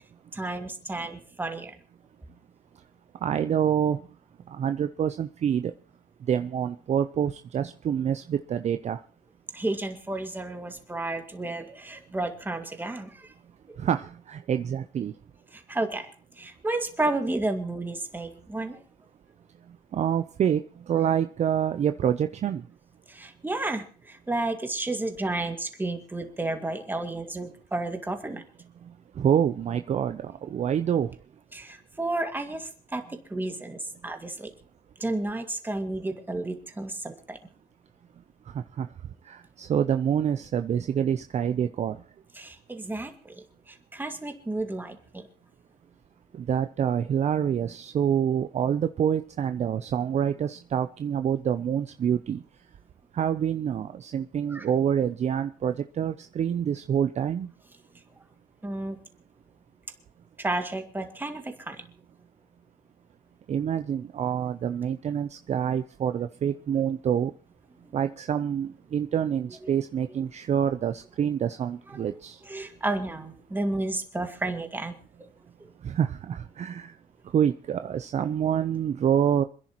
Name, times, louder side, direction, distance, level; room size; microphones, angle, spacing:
voice 1, 0.3-1.8 9.5-13.3 13.7-13.8 15.5-16.1 16.4-18.8 23.1-28.4 31.5-34.5 35.0-37.4 42.4-43.4 43.7-45.3 54.5-54.7 58.6-59.0 60.4-61.8 72.5-74.9, right 2 dB, 10° right, 2.1 m, -32 dB
voice 2, 3.2-4.0 4.5-5.7 6.3-9.0 13.8-15.1 19.9-22.6 29.2-31.2 38.5-38.9 39.3-42.0 46.3-52.4 53.1-57.5 63.5-67.3 67.9-72.4 75.8-76.9 77.3-79.4, right 8 dB, 40° right, 0.6 m, -27 dB
27.0 x 10.5 x 3.0 m
cardioid pair, 110°, 17 cm